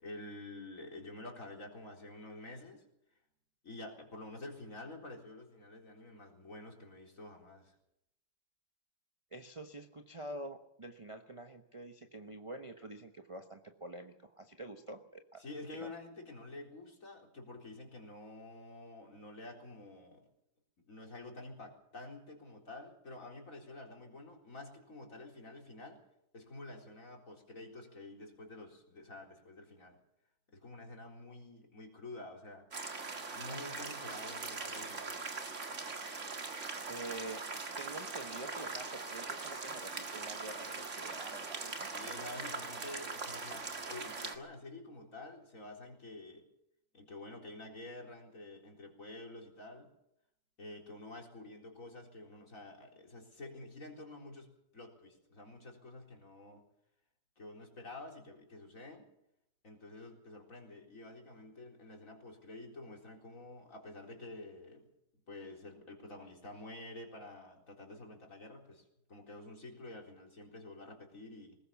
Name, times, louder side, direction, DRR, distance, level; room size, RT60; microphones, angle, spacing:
voice 1, 0.0-2.8 3.6-7.7 15.4-20.3 20.9-26.0 26.3-30.0 30.5-32.7 33.3-35.3 41.9-46.5 46.9-49.9 50.6-56.6 57.4-59.1 59.6-64.9 65.3-71.6, left 2 dB, 40° left, 1 dB, 4.4 m, -49 dB
voice 2, 9.3-15.4 15.7-15.9 36.9-37.5 37.8-42.3, right 1 dB, 25° right, 5 dB, 0.8 m, -47 dB
sound 1, 32.7-44.4, right 4 dB, 40° right, 2.1 m, -41 dB
21.0 x 19.0 x 7.2 m, 0.81 s
omnidirectional pair, 2.1 m